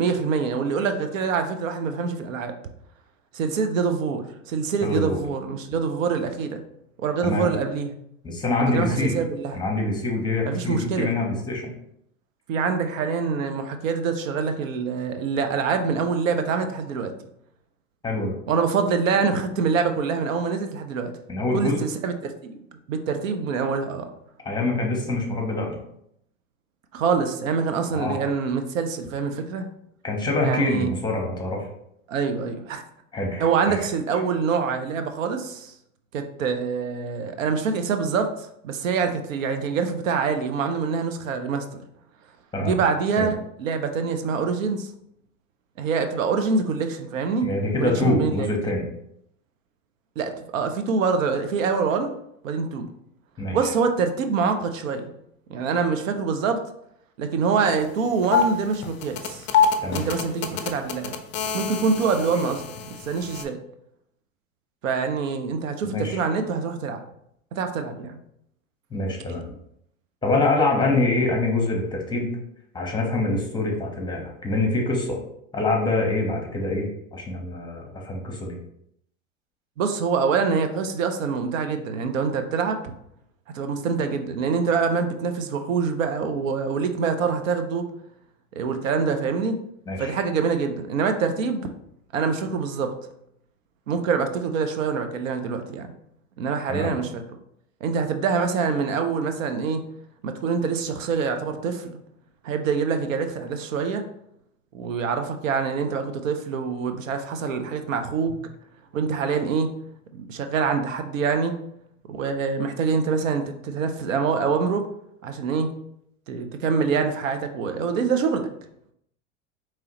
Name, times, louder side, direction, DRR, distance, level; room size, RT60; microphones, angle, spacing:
voice 1, 0.0-2.5 3.3-6.6 7.0-7.9 8.6-9.6 10.4-11.1 12.5-17.1 18.5-21.1 21.5-22.6 22.9-24.1 26.9-29.7 30.4-30.9 32.1-32.8 33.4-35.7 36.1-41.6 42.6-44.9 45.8-47.5 47.8-48.5 50.2-52.2 52.4-52.9 53.5-55.1 55.5-56.6 57.2-59.5 59.9-61.2 61.5-62.6 63.1-63.6 64.8-67.0 67.5-68.2 79.8-82.8 83.5-87.9 88.5-89.6 90.0-91.7 92.1-92.9 93.9-95.9 96.4-97.2 97.8-99.8 100.2-102.0 102.4-104.0 104.7-108.3 108.9-109.7 110.1-111.5 112.1-114.8 115.2-115.7 116.3-118.5, right 5 dB, 85° right, 7 dB, 0.7 m, -25 dB
voice 2, 4.8-5.2 7.2-7.5 8.2-9.1 9.6-11.7 18.0-18.4 21.3-21.8 24.4-25.8 27.9-28.2 30.0-31.7 33.1-33.8 42.5-42.8 43.2-43.3 47.4-48.8 53.4-53.6 59.8-60.1 65.8-66.2 68.9-69.4 70.2-72.3 72.7-75.2 75.5-78.5 89.9-90.1 96.7-96.9, left 2 dB, 10° left, 0 dB, 1.2 m, -25 dB
sound 1, 57.7-57.8 58.1-63.4, left 6 dB, 30° left, 0.5 m, -26 dB
4.8 x 3.1 x 2.9 m, 0.74 s
hypercardioid pair, 100°, 38 cm